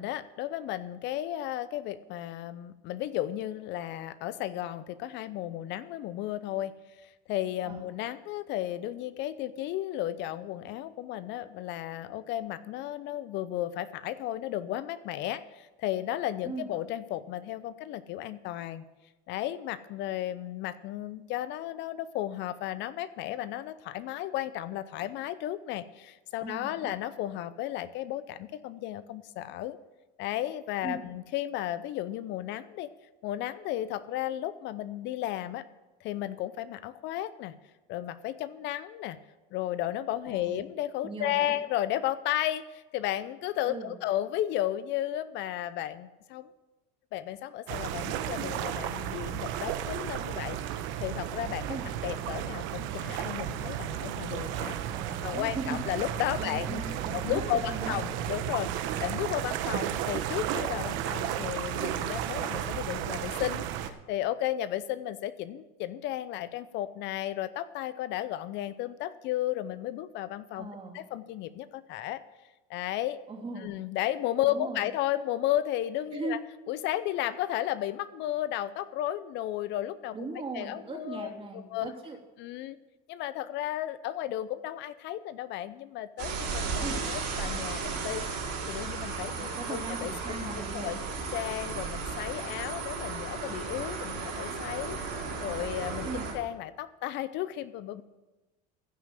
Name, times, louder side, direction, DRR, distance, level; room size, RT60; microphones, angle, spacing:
voice 1, 0.0-6.7 7.0-18.8 19.3-29.8 30.2-32.9 33.2-35.6 36.0-37.5 37.9-39.2 39.5-46.5 47.1-51.8 52.0-54.8 55.2-56.8 57.1-70.7 70.9-72.2 72.7-73.2 73.6-76.4 76.7-80.2 80.5-81.9 82.4-82.8 83.1-88.3 88.7-91.0 91.3-95.0 95.4-96.1 96.3-98.0, left 13 dB, 60° left, 15 dB, 0.6 m, -34 dB
voice 2, 26.4-26.9 30.8-31.0 40.2-40.7 41.0-41.5 43.6-44.0 51.7-51.9 54.9-55.8 56.4-57.9 70.5-71.0 73.3-73.7 74.5-74.9 76.1-76.4 80.1-82.2 86.8-87.0 89.2-90.9 96.0-96.3, right 3 dB, 25° right, 1 dB, 3.0 m, -39 dB
sound 1, 47.7-63.9, right 11 dB, 65° right, 1.1 m, -33 dB
sound 2, 86.2-96.3, right 4 dB, 85° right, 4.5 m, -35 dB
15.5 x 6.0 x 7.6 m, 1.1 s
supercardioid pair, 95°, 21 cm